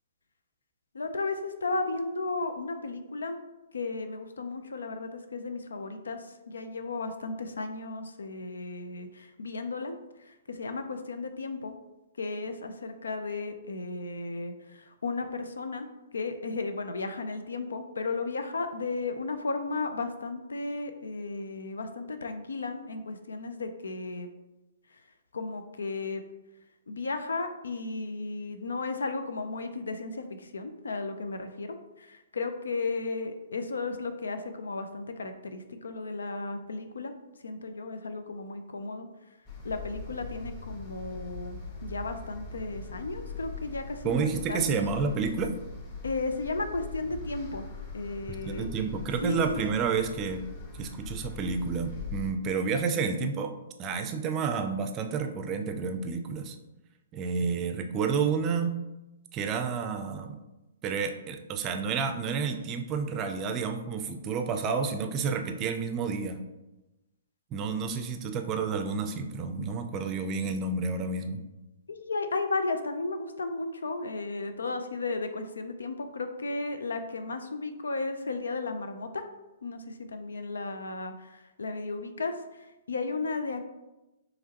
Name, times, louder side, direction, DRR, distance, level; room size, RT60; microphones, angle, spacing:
voice 1, 0.9-3.4 3.7-11.7 12.2-24.3 25.3-26.2 26.9-37.1 37.4-39.1 39.6-44.7 46.0-47.7 47.9-48.7 49.2-49.4 71.9-79.2 79.6-83.7, left 3 dB, 90° left, 8 dB, 0.4 m, -34 dB
sound 1, 39.5-52.3, left 4 dB, 35° left, 1.2 m, -41 dB
voice 2, 44.0-45.5 48.5-50.5 50.8-56.6 57.1-58.8 59.3-60.4 60.8-66.4 67.5-71.5, right 5 dB, 25° right, 7 dB, 0.4 m, -30 dB
4.9 x 3.0 x 2.8 m, 1.0 s
hypercardioid pair, 140°, 0 cm